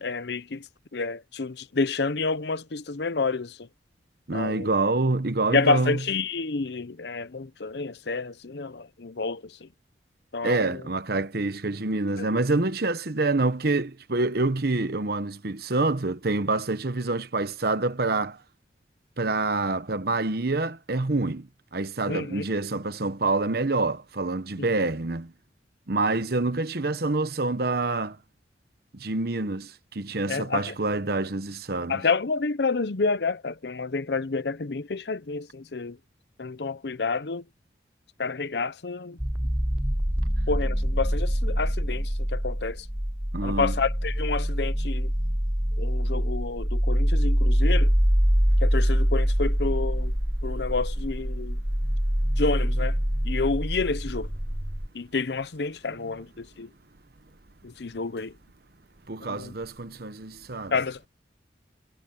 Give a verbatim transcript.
é, meio que é, te deixando em algumas pistas menores, assim. Ah, Então, igual, igual, e é igual. bastante é, montanha, serra, assim, né, em volta, assim. É, Então, uma característica de Minas, né? Mas eu não tinha essa ideia, não, porque, tipo, eu, eu que eu moro no Espírito Santo, eu tenho bastante a visão, tipo, a estrada para para para Bahia é ruim. A estrada em uhum, direção para São Paulo é melhor, falando de sim. B R, né? Mas eu nunca tive essa noção da de Minas, que tinha É, essa até, particularidade nas até estradas. algumas entradas de B H, cara. Tem umas entradas de B H que é bem fechadinha, assim. Você, você não toma cuidado, os caras regaçam correndo, assim. Bastante aci- acidentes, assim, que acontece. Ano Ah, passado teve um acidente, um jogo do Corinthians e Cruzeiro, que a torcida do Corinthians foi pro, pro negócio de, de ônibus, né? E eu ia nesse jogo. E teve um acidente, cara, no ônibus desse, desse jogo aí. por causa Então, das condições das estradas. cada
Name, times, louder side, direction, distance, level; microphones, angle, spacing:
voice 1, 0.0-0.6 0.9-3.6 4.3-4.7 5.5-9.7 10.3-10.7 12.2-12.3 22.1-22.4 30.3-30.7 31.9-36.0 36.4-37.4 38.2-39.2 40.5-42.8 43.4-45.1 45.8-47.9 48.6-50.1 50.4-51.6 52.4-53.0 53.2-54.3 54.9-56.7 57.6-58.3 59.2-59.5 60.7-61.0, left 4 dB, 70° left, 0.8 m, -29 dB
voice 2, 4.3-6.0 10.4-18.4 19.2-25.3 25.9-28.2 28.9-32.0 43.3-43.8 55.9-56.2 59.1-60.8, right 2 dB, 60° right, 1.1 m, -27 dB
sound 1, 39.2-54.9, equal, 5° right, 0.6 m, -25 dB
head